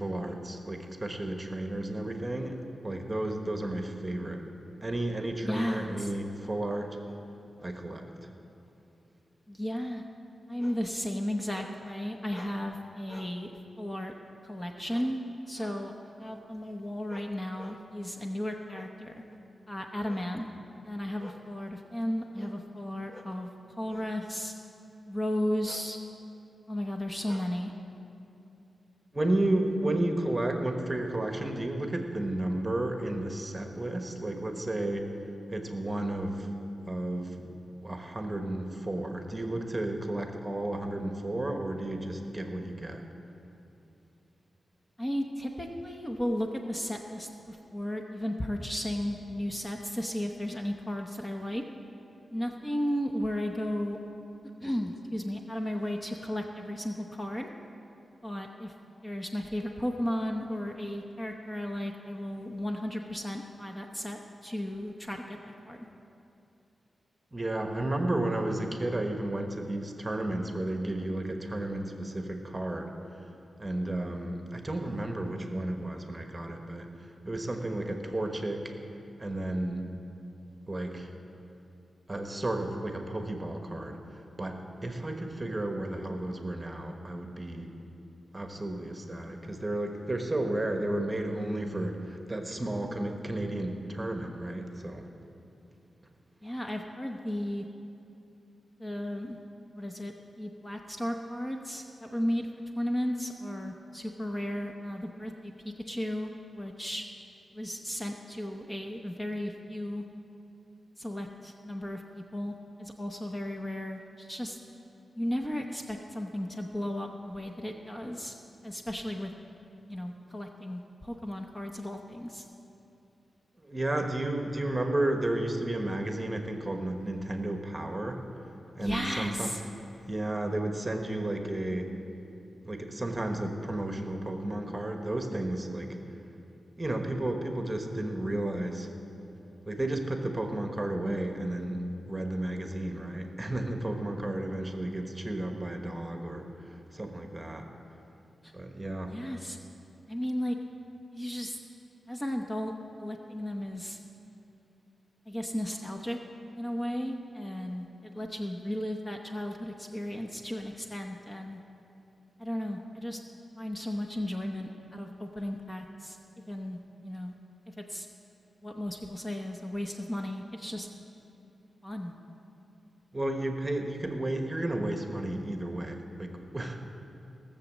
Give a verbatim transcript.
arts, like especially the trainers and everything. Like those those are my favorite. Any any trainer, yes. any full art, I collect. Yeah, I'm the same exact way. I have a full art collection. So I have on my wall right now, he's a newer character, uh, Adaman. And I have a full art of him. I have a full art of Colress, Rose. Oh my god, there's so many. When you when you collect one for your collection, do you look at the number in the set list? Like, let's say it's one of of one hundred four. Do you look to collect all one hundred four, or do you just get what you get? I typically will look at the set list before even purchasing new sets to see if there's any cards that I like. Nothing where I go, excuse me, out of my way to collect every single card. But if there's my favorite Pokemon or a character I like, I will one hundred percent buy that set to try to get that card. Yeah, I remember when I was a kid, I even went to these tournaments where they give you like a tournament-specific card. And um, I don't remember which one it was when I got it, but it was something like a Torchic and then like a sort of like a Pokeball card. But if I could figure out where the hell those were now, I would be absolutely ecstatic, because they're like they're so rare. They were made only for that small Canadian tournament, right? So yeah, I've heard the the what is it? The Black Star cards that were made for tournaments are super rare. Uh, the Birthday Pikachu, which was sent to a very few select number of people, is also very rare. It's just, you never expect something to blow up the way that it does, especially with, you know, collecting Pokemon cards of all things. Yeah, do you do you remember there used to be a magazine, I think, called Nintendo Power? And yes. sometimes, yeah, they would send you like a, like sometimes a promotional Pokemon card. Those things, like, you know, people people just didn't realize, like they just put the Pokemon card away and then read the magazine, right? And then the Pokemon card eventually gets chewed up by a dog or something like that. But yeah. Yes, I mean, like, you just, as an adult, collecting them is, I guess, nostalgic in a way, and it lets you relive that childhood experience to an extent, and I don't know, I just find so much enjoyment out of opening packs, even, you know, if it's what most people say is a waste of money, it's just fun. Well, you pay, you could wait, you're gonna waste money either way, like,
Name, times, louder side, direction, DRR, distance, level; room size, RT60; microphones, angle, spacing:
voice 1, 0.0-4.4 4.8-7.0 7.6-8.3 29.1-35.2 35.5-36.5 36.9-37.6 37.8-43.1 67.3-73.3 73.6-78.7 79.2-79.9 80.7-81.1 82.1-87.8 88.3-95.1 123.6-128.2 128.7-129.5 130.1-132.0 132.6-136.0 136.8-138.9 139.6-147.7 148.5-149.2 173.1-176.8, right 1 dB, 20° right, 4 dB, 1.2 m, -33 dB
voice 2, 5.4-6.1 9.5-10.0 10.5-13.5 13.8-14.1 14.4-15.2 15.5-19.2 19.7-20.5 20.8-23.5 23.8-24.5 25.1-26.0 26.7-27.7 45.0-51.6 52.3-54.0 54.6-57.5 58.2-58.7 59.0-65.4 65.7-65.9 96.4-97.6 98.8-99.4 99.7-102.5 102.8-107.0 107.5-110.1 111.0-114.6 115.2-118.4 118.6-119.3 119.9-122.5 128.8-129.6 148.4-148.5 149.1-149.6 150.1-150.6 151.1-151.6 152.1-152.7 153.0-154.0 155.3-156.2 156.6-161.6 162.4-163.2 163.6-167.3 167.7-168.1 168.6-170.9 171.8-172.1, equal, 15° left, 3 dB, 0.8 m, -34 dB
17.0 x 7.1 x 7.3 m, 2.7 s
wide cardioid pair, 110°, 0 cm